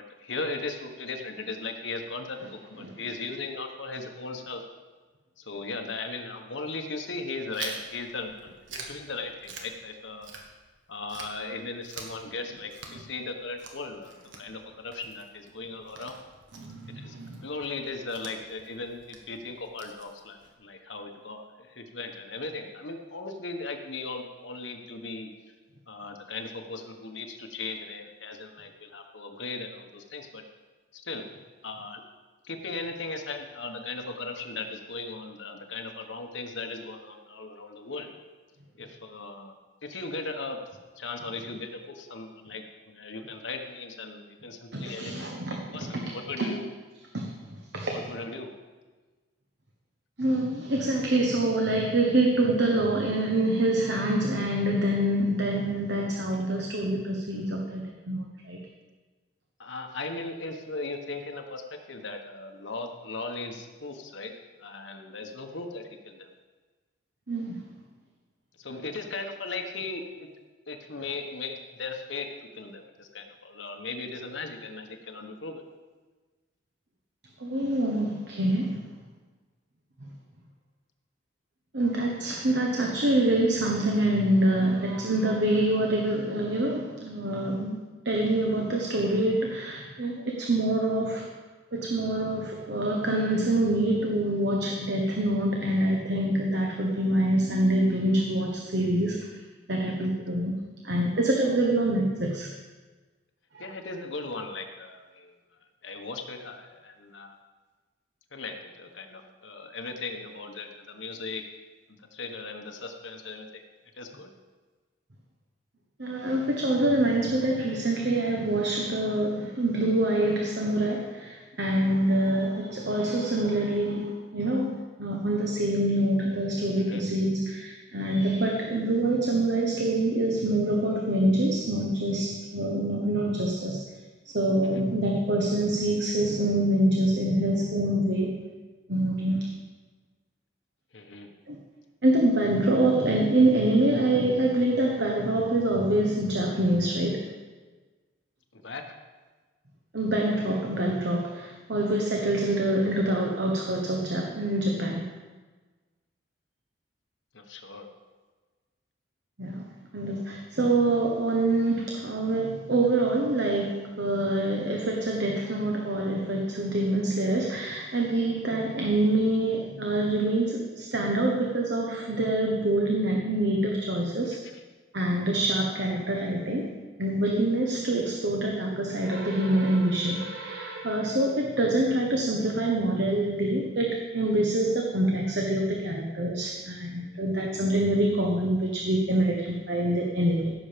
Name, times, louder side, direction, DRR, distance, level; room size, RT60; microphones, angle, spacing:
voice 1, 0.0-4.6 5.4-10.3 10.9-16.2 16.9-17.2 17.4-25.3 25.9-30.4 30.9-31.3 31.6-32.0 32.4-38.1 38.7-39.5 39.8-40.6 41.0-45.3 45.7-46.7 47.9-48.5 59.6-61.6 61.9-64.3 64.6-66.3 68.6-70.3 70.7-72.3 72.5-75.6 103.6-105.3 105.8-107.4 108.3-111.4 111.9-113.6 113.9-114.3 126.8-127.0 134.7-134.8 140.9-141.3 148.5-148.8 157.3-157.9 174.3-174.6 187.4-187.6, left 3 dB, 80° left, 4 dB, 1.4 m, -37 dB
Chewing mastication, 7.5-10.8 11.1-20.5, right 4 dB, 85° right, 1.7 m, -45 dB
voice 2, 16.6-17.4 44.7-46.5 47.1-47.4 47.7-48.0 50.2-58.6 67.3-67.7 77.4-78.9 80.0-80.1 81.7-91.3 91.7-99.3 99.7-100.5 100.8-102.5 103.5-103.7 116.0-133.8 134.2-138.4 138.9-139.5 141.5-141.6 142.0-147.2 149.9-155.1 159.4-159.7 159.9-174.4 174.9-176.7 177.0-190.5, right 1 dB, 65° right, 0 dB, 1.2 m, -26 dB
16.0 x 7.2 x 5.2 m, 1.3 s
head